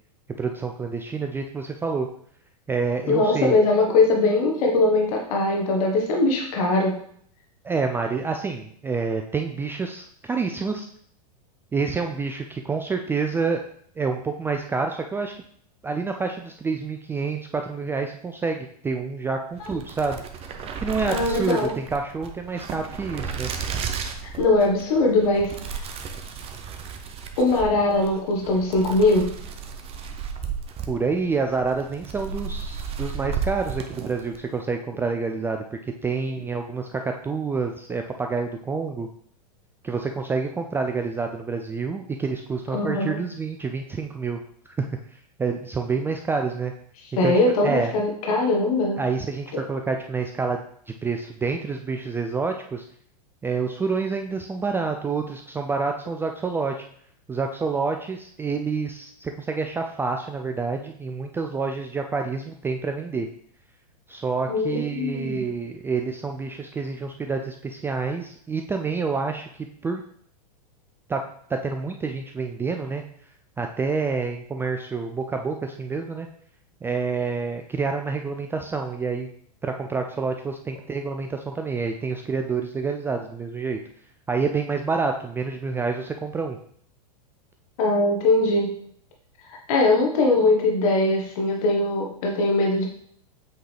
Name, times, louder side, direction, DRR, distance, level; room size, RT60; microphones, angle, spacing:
voice 1, 0.3-2.1 2.7-3.6 7.6-10.9 11.7-13.6 14.0-15.3 15.8-20.2 20.8-23.5 30.9-39.1 39.8-44.4 44.8-46.7 47.2-47.3 47.6-47.9 49.0-50.6 51.0-52.8 53.4-56.9 57.3-63.3 64.1-69.5 69.8-70.0 71.1-71.2 71.5-73.0 73.6-76.3 76.8-79.3 79.6-83.8 84.3-86.6, right 4 dB, 10° right, 4 dB, 0.4 m, -28 dB
voice 2, 3.1-6.9 21.1-21.7 24.4-25.5 27.4-29.3 42.7-43.2 47.2-49.0 49.5-49.6 64.5-65.4 87.8-88.7 89.7-92.9, left 2 dB, 60° left, 1 dB, 1.5 m, -21 dB
sound 1, 19.5-34.5, right 6 dB, 30° right, 0.8 m, -34 dB
7.8 x 3.7 x 3.4 m, 0.63 s
hypercardioid pair, 115°, 20 cm